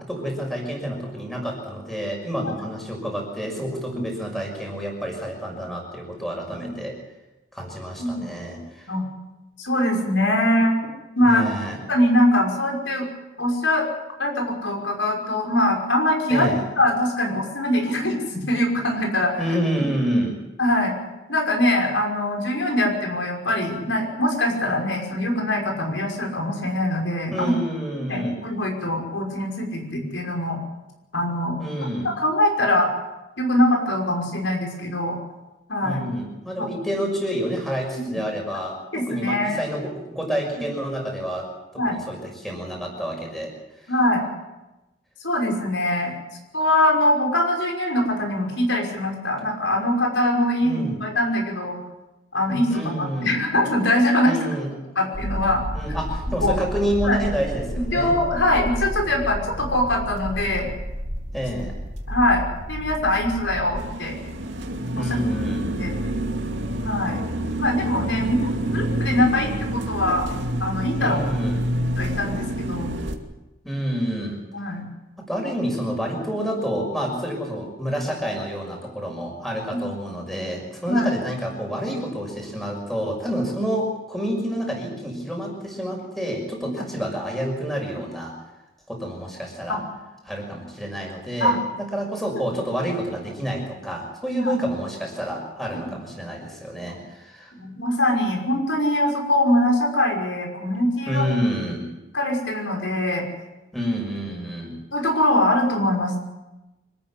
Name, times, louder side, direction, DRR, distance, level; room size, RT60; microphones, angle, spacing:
voice 1, 0.1-7.0 7.5-8.9 11.2-11.8 16.3-16.7 19.4-20.3 27.3-28.4 31.6-32.1 35.8-41.5 41.8-43.5 50.6-51.0 52.7-53.3 54.2-54.8 55.7-58.1 61.3-61.7 64.9-65.7 71.0-71.6 73.6-74.4 75.3-88.3 88.9-89.8 90.2-97.5 101.1-101.8 103.7-104.8, equal, ahead, 0 dB, 6.0 m, -28 dB
voice 2, 9.6-10.8 11.2-11.4 11.9-13.1 13.4-13.9 14.2-19.6 20.6-20.9 21.3-27.5 28.1-30.6 31.1-31.6 32.2-32.9 33.4-35.2 35.7-36.0 36.6-36.7 38.0-38.2 38.9-39.6 41.8-42.0 43.9-44.3 45.2-46.1 46.5-51.8 52.3-54.4 55.0-55.6 56.4-56.5 57.0-57.2 57.9-60.7 62.1-64.2 65.0-65.1 65.8-65.9 66.8-67.2 67.6-70.3 70.6-71.3 72.0-72.9 74.5-74.8 79.7-79.8 80.9-81.1 89.7-89.8 91.4-91.6 94.3-94.5 95.8-95.9 96.9-97.0 97.5-101.2 102.1-103.2 104.9-106.2, left 1 dB, 75° left, 1 dB, 5.8 m, -22 dB
sound 1, 55.1-63.8, equal, 35° right, 4.0 m, -31 dB
sound 2, 63.8-73.1, right 1 dB, 70° right, 2.5 m, -27 dB
26.5 x 14.0 x 8.4 m, 1.0 s
head